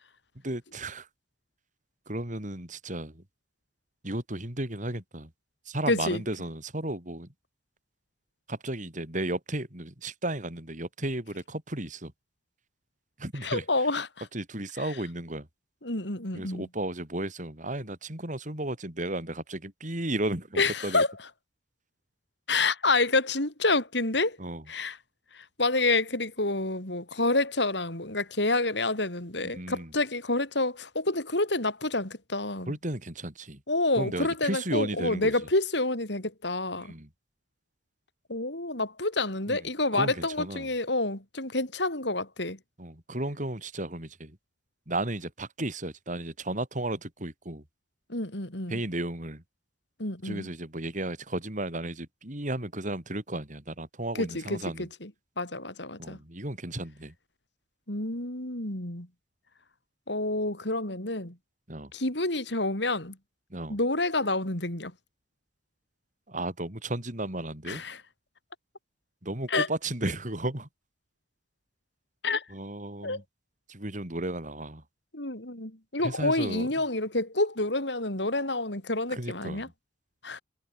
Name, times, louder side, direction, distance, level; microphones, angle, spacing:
voice 1, 0.4-1.1 2.1-3.2 4.0-5.3 5.7-7.3 8.5-12.1 13.2-13.9 14.3-15.5 16.3-21.0 24.4-24.7 29.4-29.9 32.7-33.6 34.0-35.4 36.8-37.1 39.5-40.7 42.8-44.4 44.9-47.6 48.7-49.4 50.2-54.9 56.0-57.1 61.7-61.9 63.5-63.8 66.3-67.8 69.2-70.7 72.5-73.2 73.7-74.8 76.0-76.7 79.1-79.7, right 1 dB, 40° right, 4.5 m, -34 dB
voice 2, 5.9-6.2 13.4-14.1 15.8-16.6 20.6-21.1 22.5-24.4 24.7-25.0 25.3-32.7 33.7-36.9 38.3-42.6 48.1-48.8 50.0-50.5 54.2-55.1 55.4-56.2 57.9-59.1 60.1-61.4 61.9-63.2 63.7-64.9 67.7-68.0 69.5-69.7 72.2-72.4 73.0-73.2 75.1-79.7 80.2-80.4, left 2 dB, 65° left, 5.2 m, -28 dB
head